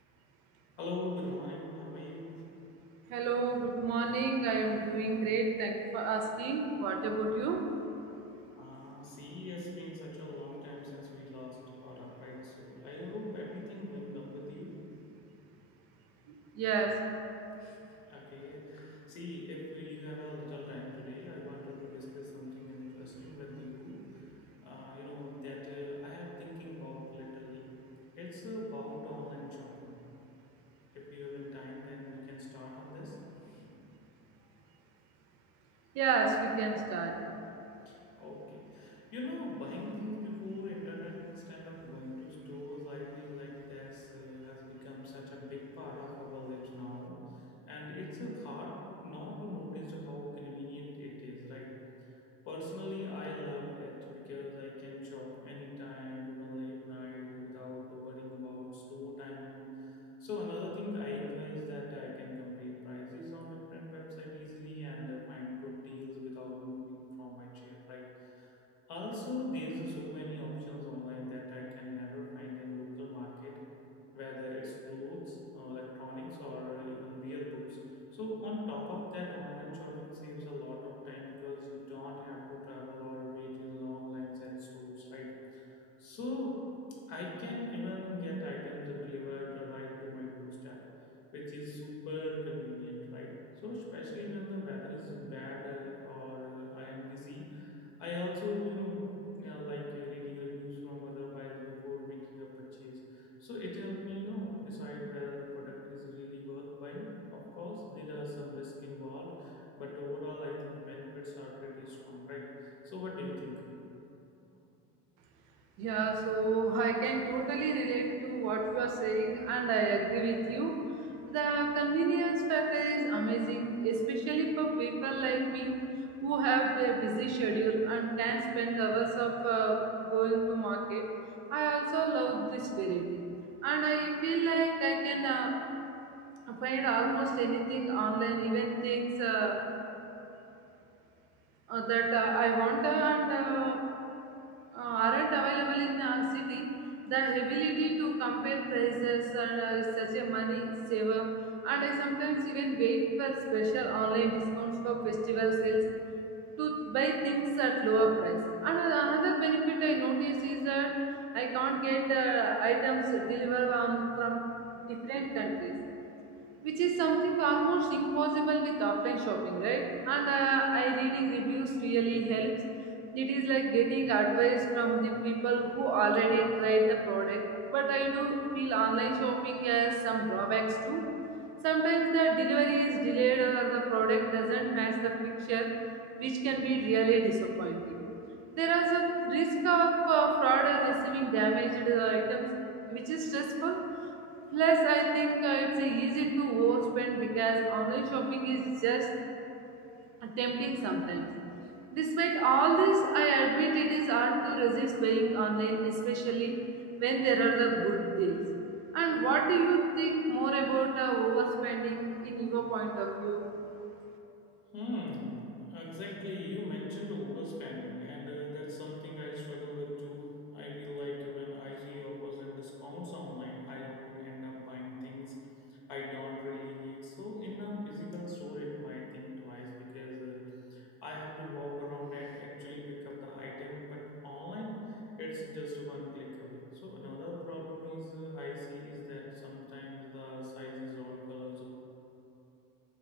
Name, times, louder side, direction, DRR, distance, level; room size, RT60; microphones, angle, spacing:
voice 1, 0.8-2.4 8.6-14.7 17.6-17.8 18.1-24.3 24.6-27.6 28.2-30.0 30.9-33.2 33.4-33.8 37.9-51.7 52.1-68.6 68.9-73.5 74.1-77.8 78.1-85.3 85.5-86.6 87.1-90.8 91.3-93.3 93.6-99.0 99.4-113.6 214.7-215.3 215.7-225.3 225.7-230.4 230.7-241.6, left 2 dB, 80° left, -2 dB, 0.9 m, -42 dB
voice 2, 3.1-7.7 16.6-17.0 35.9-37.3 115.8-120.8 121.3-125.8 126.2-131.1 131.5-133.2 133.6-135.6 136.5-139.6 141.7-143.9 144.7-146.7 147.1-151.3 151.6-155.8 156.6-161.0 161.3-164.4 164.7-165.8 166.6-172.5 173.1-177.4 177.7-181.0 181.6-185.8 186.2-188.0 188.5-192.5 192.9-193.8 194.5-199.2 200.2-201.3 201.9-206.6 207.0-208.5 208.9-213.5, right 4 dB, 60° right, 4 dB, 0.4 m, -29 dB
3.3 x 2.9 x 4.2 m, 3.0 s
cardioid pair, 170°, 32 cm